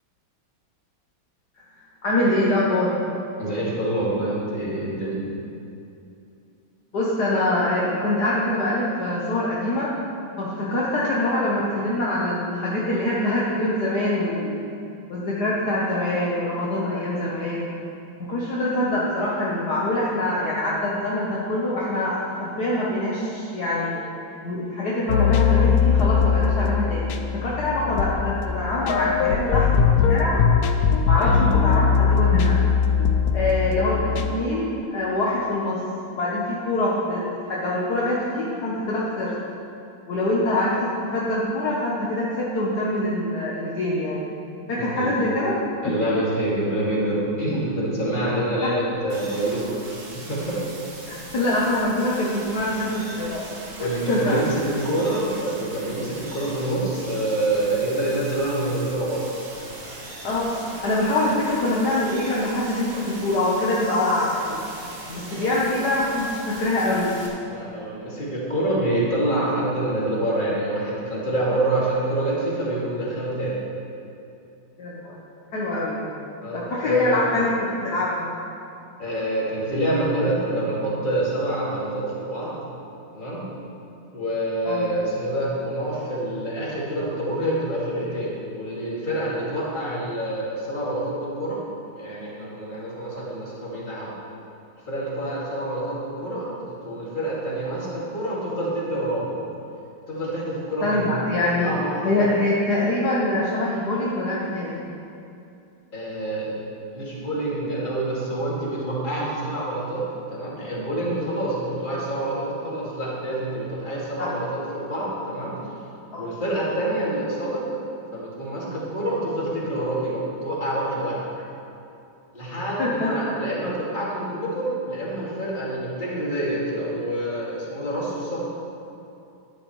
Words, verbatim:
عامل ايه الاخبار؟ زي الفل والله. انت ايه الدنيا؟ بص انا آه، كنت قاعده كده بقلب في صور قديمه، فافتكرت اخر مره لما اتكلمنا على الحاجات اللي هي بتاعت بيوت زمان وال... والذكريات بتاعت زمان ورمضان ايام زمان. ما كنتش قادره اصدق بصراحه ان معقوله احنا يعني عدى الزمن ده كله واحنا حرفيا ما بقيناش يعني الحاجات اللي كنا بنعملها زمان دي خلاص ما بقيناش نعملها تاني. افتكرت ان احنا كنا كنا بنعمل بنعمل بحث في الشارع. معرفش انت تعرفه ولا لا. آه، اللي هو يبقى فيه اتنين آه، وواحد في النص وبعدين في كورة بتتحد، لو الكورة جت فيك فانت كده خسرت، ولو انت عرفت تتفادى الكورة فانت كده كسبت ومكمل ال- الجيم يعني. فاكر حاجة زي كده؟ اللعبة دي كانت جميلة جدا. كنا بنسميها عندنا لعبة آه، بالونة. لا احنا عندنا كانت اسمها مسدس حياة. كنا بنمسك الكورة، كنا بنمسك الكورة في النص، آه، يقدر ينزل واحد وينزلها بره. اه، انا بحاول افتكر كنا بنعمل ايه لما حد يمسك الكورة هو كده بيبقى وقع اصلا، بس بيعمل ايه بقى ما كنتش فاكراها قوي. آه، لما مسك الكورة بيطلع حد من اللي بره، يعني واحد كان طلع بره عشان الكورة جات فيه فبيقوم مدخله تاني. يا نهار أبيض. حلو قوي ده. طب اه فاكر ايه العاب تانية كنت بتلعبها؟ آه، كان في لعبة كده كنا بنحط سبع بلاطات فوق بعض. تمام. اه، واسمه ده ونقف في الاخر كده بالطابور، هي بتبقى فرقتين، والفرقه اللي توقع ال- السبع بلاطات بالكوره. يعني احنا كنا بنحذفها مثلا من مسافه بعيده حبه. الفرقه اللي توقع السبع بلاطات بالكوره تقوم الفرقه التانيه ماسكه الكوره وتفضل تجري وراهم، تفضل تحدف الكوره من. استنى يعني اه هي هي تقريبا شبه البولينج ولا انا بتهيألي؟ آه، مش بولينج قوي، بس هو انت بتوقعي السبع بلاطات. تمام، يعني البولينج خلاص انت بتوقعي السبع بلاطات وخلاص، لا ديت انت بتوقعي السبع اه، بلاطات فوق بعض. تمام. اه، والفرقه التانيه اللي قصادك فبتقوم ماسكه الكوره وتفضل تجري وراكي بقى توقع واحد واحد لحد ما لا اما توقعكم كلكم، لا اما الفرقه اللي بتجري ديت لو آه، اسمه ده رصوا السبع.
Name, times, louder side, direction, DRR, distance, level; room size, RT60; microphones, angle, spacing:
voice 1, 2.0-3.0 6.9-10.0 10.4-14.6 15.1-17.7 18.2-24.0 24.4-29.7 30.1-30.4 31.1-32.5 33.3-35.8 36.2-39.3 40.1-44.3 44.7-45.5 48.6-48.7 51.1-53.4 53.8-54.4 60.2-64.7 65.1-67.2 74.8-75.2 75.5-76.1 76.5-78.3 84.6-84.9 100.8-101.7 102.0-104.8 114.2-114.3 116.1-116.3 122.8-123.3, left 1 dB, 55° left, -6 dB, 1.6 m, -24 dB
voice 2, 3.4-5.2 31.2-31.3 44.8-45.2 45.8-50.6 53.8-59.3 65.3-65.5 67.5-73.6 76.4-77.5 79.0-82.6 83.1-83.5 84.1-94.1 94.9-99.4 100.1-101.1 101.5-102.3 105.9-106.6 106.8-115.6 116.2-117.7 118.1-121.2 122.3-128.4, right 1 dB, 25° left, -7 dB, 2.4 m, -27 dB
sound 1, 25.1-34.3, left 6 dB, 75° left, 0.8 m, -20 dB
sound 2, 49.1-67.3, right 2 dB, 55° right, 2.2 m, -40 dB
13.0 x 10.5 x 3.2 m, 2.7 s
omnidirectional pair, 2.3 m